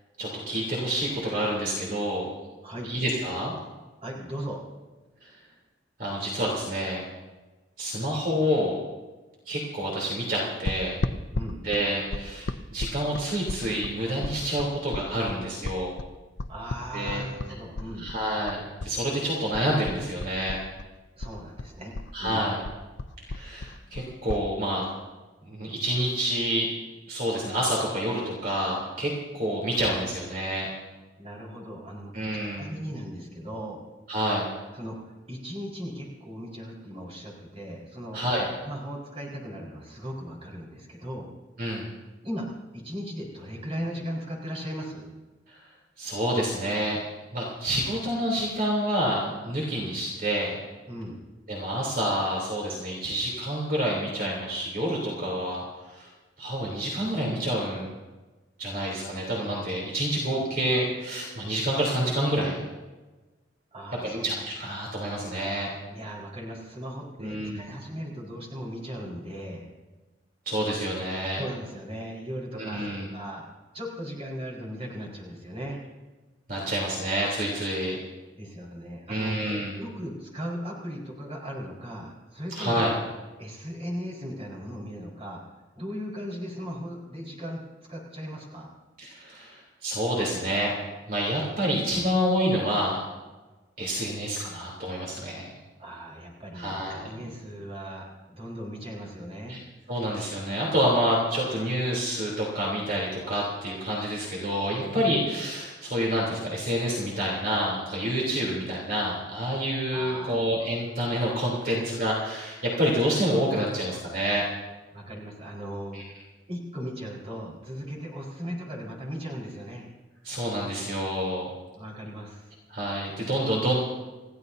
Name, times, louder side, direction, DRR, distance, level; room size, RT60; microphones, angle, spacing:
voice 1, 0.2-2.3 2.8-3.5 5.2-5.3 6.0-7.0 7.8-8.8 9.5-11.0 11.6-15.9 16.9-17.2 18.0-20.6 22.1-22.6 23.3-24.8 25.5-26.7 27.1-30.7 32.1-32.7 34.1-34.5 38.1-38.5 41.6-41.9 45.5-45.6 46.0-47.0 47.3-50.6 51.5-56.1 56.4-57.9 58.6-62.7 64.0-65.7 67.2-67.7 70.5-71.4 72.5-73.1 76.5-78.0 79.1-79.7 82.5-82.9 89.0-90.7 91.1-93.0 93.8-95.5 96.5-97.3 99.5-99.6 99.9-114.4 115.9-116.0 120.2-121.5 122.7-123.8, equal, 50° right, -3 dB, 3.4 m, -28 dB
voice 2, 4.0-4.6 11.3-11.6 16.5-18.1 21.1-22.4 31.1-33.8 34.7-38.2 38.6-41.3 42.2-42.5 42.7-45.1 50.9-51.2 60.3-60.5 63.7-64.3 65.9-69.6 71.4-73.5 73.7-75.8 78.3-79.3 79.7-82.8 83.4-85.4 85.7-87.6 87.9-88.7 95.8-99.6 104.9-105.2 109.9-110.4 114.9-116.0 116.5-119.9 121.7-122.5, equal, 35° right, -3 dB, 4.6 m, -37 dB
sound 1, 10.7-19.0 19.2-20.9 21.2-24.5, left 2 dB, 80° left, 0.6 m, -34 dB
29.0 x 15.5 x 2.8 m, 1.2 s
head